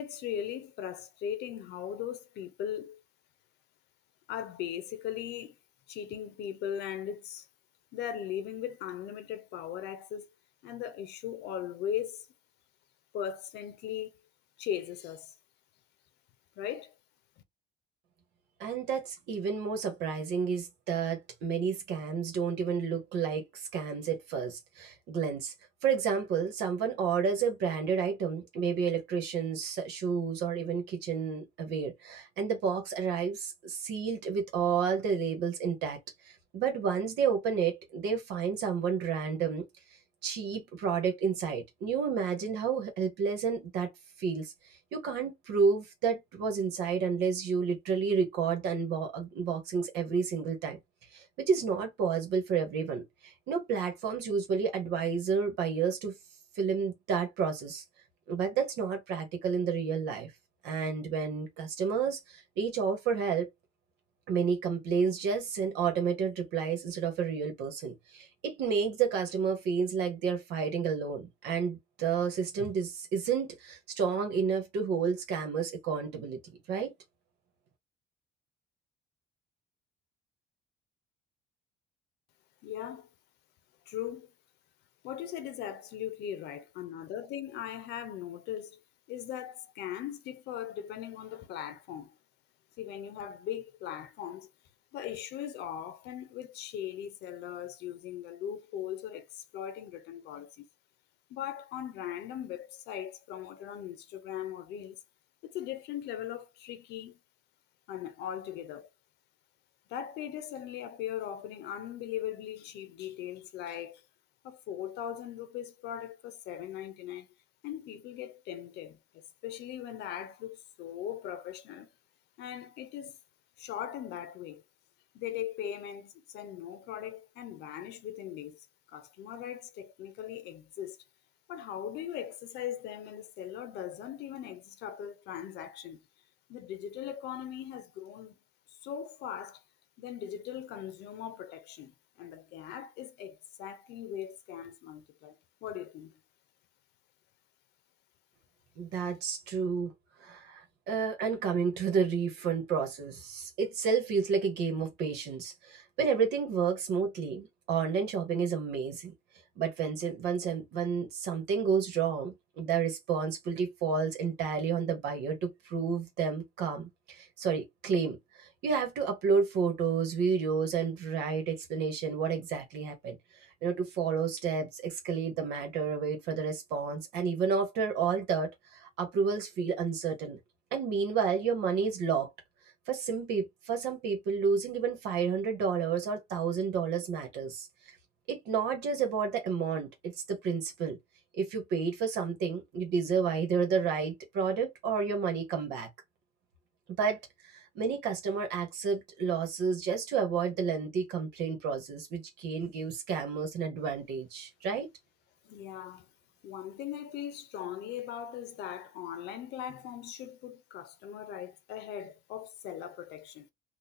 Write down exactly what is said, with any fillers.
It's really frustrating how those people are basically cheating people, and it's they're living with unlimited power access, and the issue always persistently chases us, right? And that's even more surprising is that many scams don't even look like scams at first glance. For example, someone orders a branded item, maybe electricians, shoes, or even kitchenware, and the box arrives sealed with all the labels intact. But once they open it, they find someone random cheap product inside. Can you imagine how helpless and that feels? You can't prove that was inside unless you literally record the unbo- unboxings every single time, which is not possible for everyone. You know, platforms usually advise their buyers to film that process, but that's not practical in the real life. And when customers reach out for help, many complaints just send automated replies instead of a real person. It makes the customer feels like they're fighting alone, and the system dis- isn't strong enough to hold scammers accountability, right? Yeah, true. What you said is absolutely right. Another thing I have noticed is that scams differ depending on the platform. See, when you have big platforms, the issue is often with shady sellers using the loopholes or exploiting return policies. But on random websites promoted on Instagram or Reels, it's a different level of tricky and altogether. That pages suddenly appear offering unbelievably cheap details like a four thousand rupees product for seven ninety-nine, and people get tempted, especially when the ad looks so professional and it is short in that way. They take payments, send no product, and vanish within days. Customer rights technically exist, but how do you exercise them when the seller doesn't even exist after the transaction? The digital economy has grown so fast than digital consumer protection, and the gap is exactly where scams multiply. What do you think? That's true. Uh, and coming to the refund process itself feels like a game of patience. When everything works smoothly, online shopping is amazing. But when, some- when, some- when something goes wrong, the responsibility falls entirely on the buyer to prove them calm. Sorry, claim. You have to upload photos, videos, and write explanation what exactly happened. You know, to follow steps, escalate the matter, wait for the response, and even after all that, approvals feel uncertain, and meanwhile your money is locked. For some peop- for some people, losing even five hundred dollars or one thousand dollars matters. It's not just about the amount, it's the principle. If you paid for something, you deserve either the right product or your money come back. But many customers accept losses just to avoid the lengthy complaint process, which can give scammers an advantage, right? Yeah, one thing I feel strongly about is that online platforms should put customer rights ahead of seller protection.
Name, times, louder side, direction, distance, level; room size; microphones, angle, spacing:
voice 1, 0.0-3.0 4.3-5.5 5.9-7.5 7.9-10.3 10.6-12.3 13.1-14.1 14.6-15.3 16.6-16.9 82.6-83.1 83.9-84.3 85.0-88.8 89.1-92.2 92.8-94.5 94.9-100.7 101.3-105.0 105.4-107.2 107.9-108.9 109.9-114.0 114.4-117.3 117.6-121.9 122.4-123.2 123.6-124.6 125.1-128.6 128.9-131.0 131.5-136.0 136.5-138.3 138.8-139.6 140.0-141.9 142.2-146.1 205.4-206.1 206.4-213.5, left 10 dB, 80° left, 0.8 m, -39 dB
voice 2, 18.6-25.5 25.8-36.0 36.2-39.6 40.2-43.9 44.2-44.5 44.9-50.8 51.1-56.2 56.6-57.8 58.3-60.3 60.6-63.5 64.3-76.4 76.7-76.9 148.8-149.9 150.2-159.1 159.6-173.2 173.6-180.4 180.7-182.3 182.9-187.7 188.3-191.0 191.4-195.9 197.0-197.2 197.5-204.9, right 6 dB, 90° right, 1.3 m, -30 dB
3.9 x 2.4 x 2.7 m
cardioid pair, 110°, 17 cm